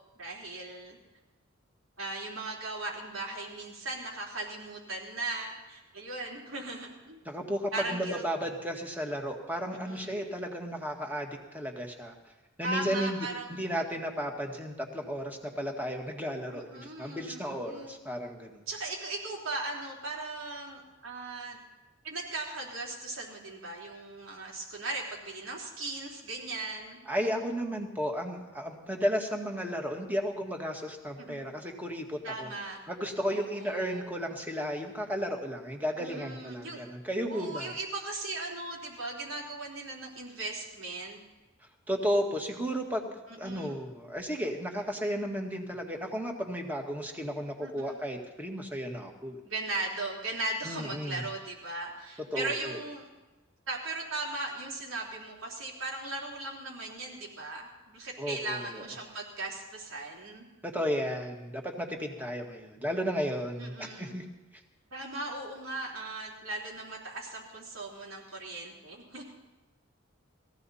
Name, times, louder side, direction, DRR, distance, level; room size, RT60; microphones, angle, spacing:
voice 1, 0.2-1.0 2.0-7.2 7.7-8.2 9.8-10.2 12.6-13.6 16.5-18.0 18.7-21.6 22.0-27.0 31.2-31.4 32.2-32.8 33.3-34.1 36.0-36.8 37.3-41.2 43.3-43.8 47.6-47.9 49.4-53.1 53.7-60.5 63.6-64.2 64.9-69.3, right 2 dB, 85° right, -2 dB, 3.8 m, -38 dB
voice 2, 7.2-12.1 12.6-13.2 13.5-18.6 27.1-32.5 32.9-37.7 41.9-49.4 50.6-51.2 52.3-52.8 58.2-58.8 60.6-64.2, equal, 10° right, 2 dB, 1.7 m, -34 dB
21.0 x 15.5 x 4.2 m, 1.1 s
head